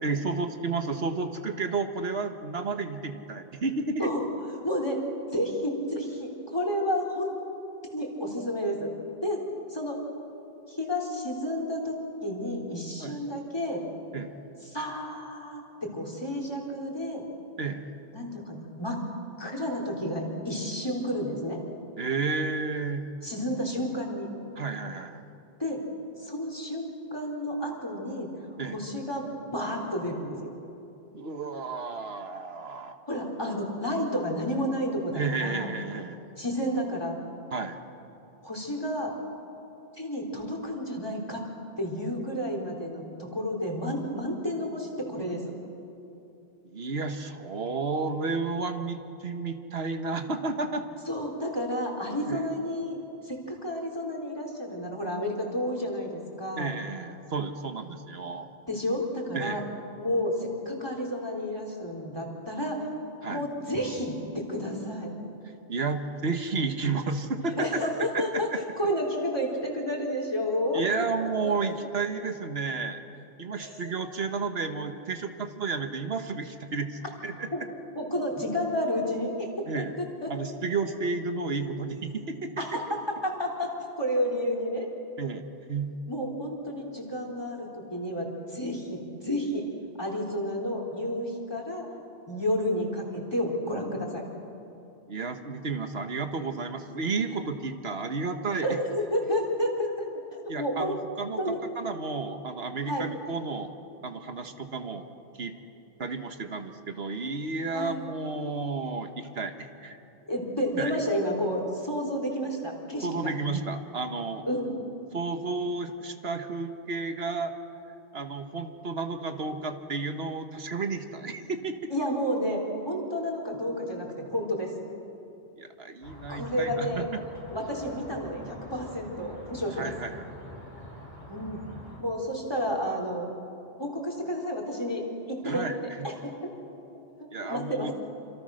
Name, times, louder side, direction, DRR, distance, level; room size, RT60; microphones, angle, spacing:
voice 1, 0.0-4.1 13.0-13.2 14.1-14.3 17.6-17.8 22.0-23.0 24.6-25.2 28.6-28.8 31.1-33.0 35.1-36.2 37.5-37.8 46.6-50.8 52.3-52.4 56.6-58.5 59.3-59.6 63.2-63.4 65.7-67.7 68.1-68.6 70.7-73.0 73.4-77.5 79.7-79.9 80.3-82.5 85.2-85.9 95.1-98.7 100.5-103.7 104.0-105.0 105.4-105.5 106.0-110.0 110.8-111.0 113.0-114.5 115.1-117.5 118.1-121.9 125.6-127.0 129.8-130.2 135.4-136.1 137.3-137.9, right 4 dB, 85° right, 6 dB, 1.6 m, -32 dB
voice 2, 4.6-5.0 5.3-7.3 7.9-8.9 9.2-9.4 9.7-10.0 10.7-11.9 12.2-13.8 14.6-17.2 18.1-19.0 19.4-21.6 23.2-24.3 25.6-25.8 26.2-28.3 28.7-30.5 33.1-35.7 36.4-37.2 38.4-39.1 40.0-41.4 41.8-43.0 43.3-45.5 51.1-53.0 53.2-56.7 58.7-59.6 60.0-62.9 63.3-65.1 67.6-68.5 68.8-70.9 71.2-71.7 73.6-73.7 77.5-77.6 77.9-79.3 79.6-80.3 82.6-83.7 84.0-84.9 86.1-89.7 90.0-91.9 92.3-94.2 98.6-101.0 101.4-101.6 102.9-103.1 107.7-108.1 110.3-113.3 114.4-114.7 121.9-124.7 126.3-127.1 127.5-129.9 131.3-131.6 132.0-133.3 133.8-135.0 135.3-135.7 136.0-136.5 137.2-137.9, equal, 25° left, 0 dB, 4.0 m, -31 dB
sound 1, 126.0-132.0, equal, 45° left, 7.3 m, -45 dB
27.5 x 26.5 x 6.5 m, 2.8 s
omnidirectional pair, 1.0 m